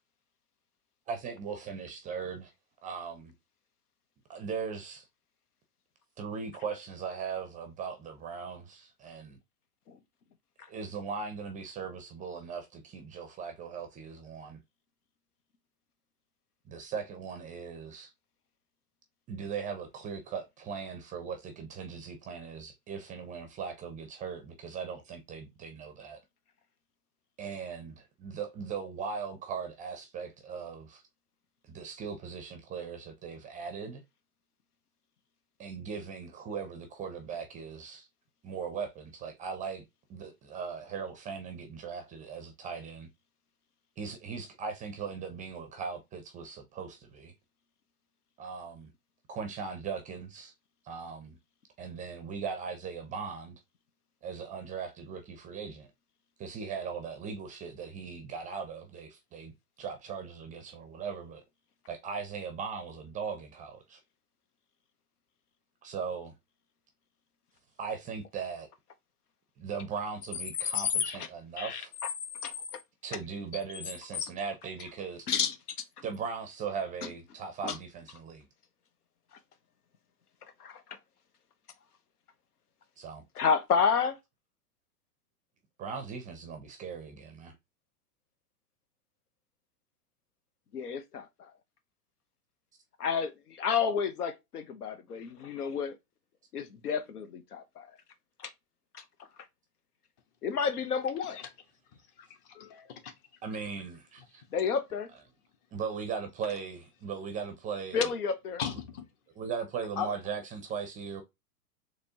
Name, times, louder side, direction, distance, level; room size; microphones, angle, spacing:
voice 1, 1.1-2.5 2.8-3.3 4.3-5.1 6.2-9.4 10.7-14.6 16.7-18.1 19.3-26.2 27.4-31.0 31.6-34.0 35.6-38.1 38.4-39.8 40.1-43.1 44.0-47.3 48.4-48.9 49.3-50.5 50.8-51.4 51.8-53.6 54.2-55.9 56.4-61.4 61.9-64.0 65.8-66.3 67.8-68.7 69.6-71.9 73.0-75.3 76.0-78.5 83.0-83.2 85.8-87.5 103.4-104.4 105.7-108.1 109.4-111.2, right 6 dB, 15° right, 0.5 m, -39 dB
voice 2, 70.8-71.2 71.6-71.8 72.4-72.5 75.3-75.6 77.6-77.8 80.6-80.8 83.3-84.2 90.7-91.5 93.0-96.0 96.5-97.9 98.4-98.5 98.9-99.0 100.4-101.4 104.5-105.1 107.9-108.6, left 6 dB, 80° left, 0.9 m, -30 dB
voice 3, 102.2-103.1 108.6-109.1 110.0-110.2, left 8 dB, 40° left, 1.3 m, -37 dB
4.1 x 3.2 x 2.7 m
hypercardioid pair, 110°, 46 cm